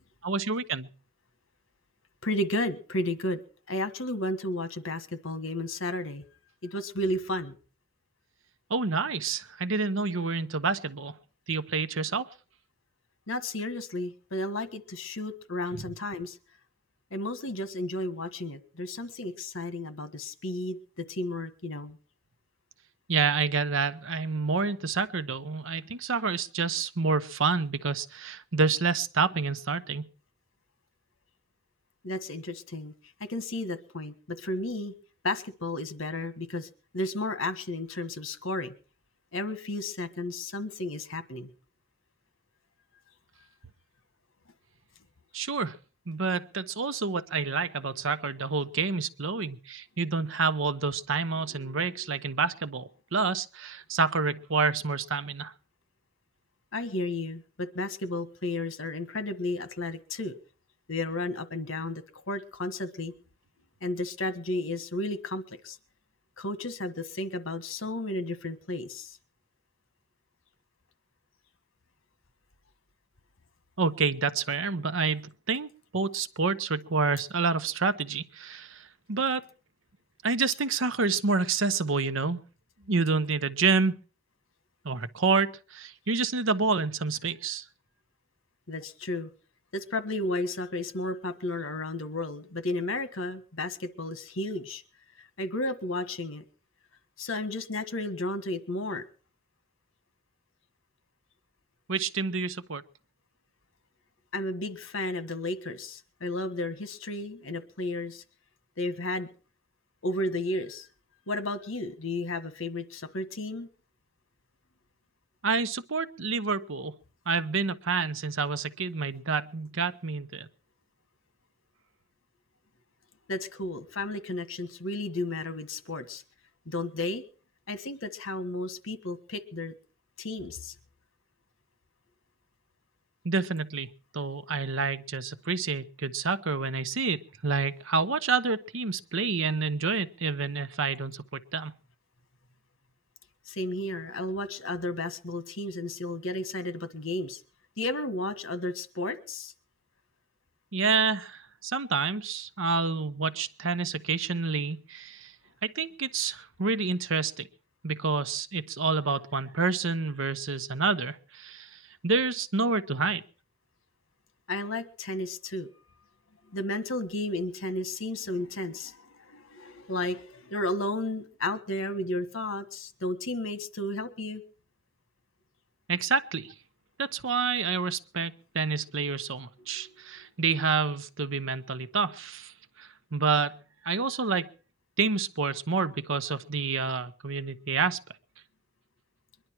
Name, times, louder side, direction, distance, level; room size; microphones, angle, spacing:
voice 1, 0.2-0.9 8.7-11.2 11.5-12.3 15.7-15.9 23.1-30.1 45.3-45.8 46.1-55.5 73.8-79.5 80.2-82.4 82.9-84.0 84.8-87.6 101.9-102.8 115.4-116.9 117.3-120.5 133.2-141.7 150.7-155.3 155.6-157.5 157.8-163.2 175.9-176.5 177.0-182.5 182.8-183.6 183.8-184.5 185.0-188.0, right 4 dB, 75° right, 0.9 m, -28 dB
voice 2, 2.2-3.4 3.7-6.2 6.6-7.6 13.3-16.4 17.1-22.0 32.0-32.9 33.2-34.9 35.2-36.7 36.9-38.7 39.3-41.5 51.5-51.8 56.7-60.3 60.9-63.1 63.8-65.8 66.4-69.2 88.7-89.3 89.7-94.8 95.4-96.4 97.2-99.0 104.3-108.2 108.8-109.3 110.0-110.9 111.3-113.7 123.3-126.2 126.7-127.2 127.7-129.7 130.2-130.7 143.5-147.4 147.8-149.5 164.5-165.7 166.5-174.4, left 2 dB, 80° left, 1.6 m, -33 dB
22.5 x 11.0 x 4.6 m
head